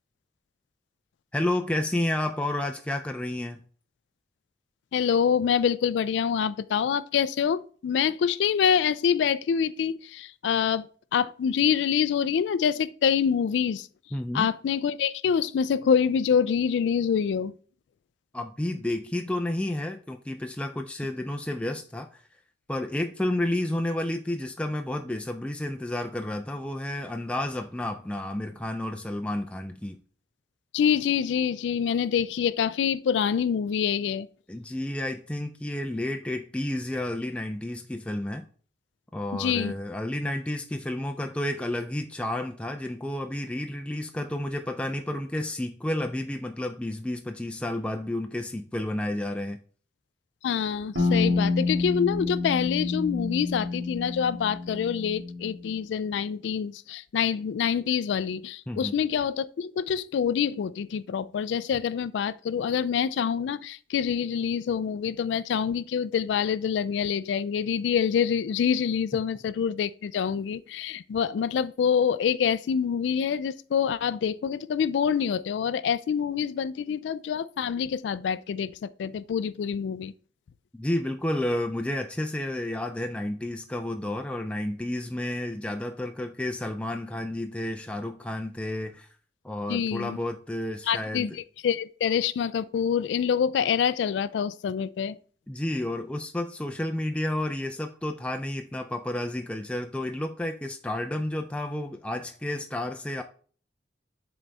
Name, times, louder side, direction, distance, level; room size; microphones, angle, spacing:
voice 1, 1.3-3.6 14.1-14.5 18.3-22.2 22.7-30.0 34.5-38.5 39.1-49.6 58.7-58.9 80.7-89.1 89.4-91.4 95.5-103.2, left 1 dB, 5° left, 0.3 m, -31 dB
voice 2, 4.9-13.9 14.3-17.5 30.7-34.3 39.3-39.7 50.4-80.1 89.7-90.2 90.9-95.2, left 7 dB, 90° left, 0.3 m, -26 dB
sound 1, 50.9-55.6, left 3 dB, 75° right, 1.9 m, -28 dB
7.3 x 4.0 x 3.4 m
head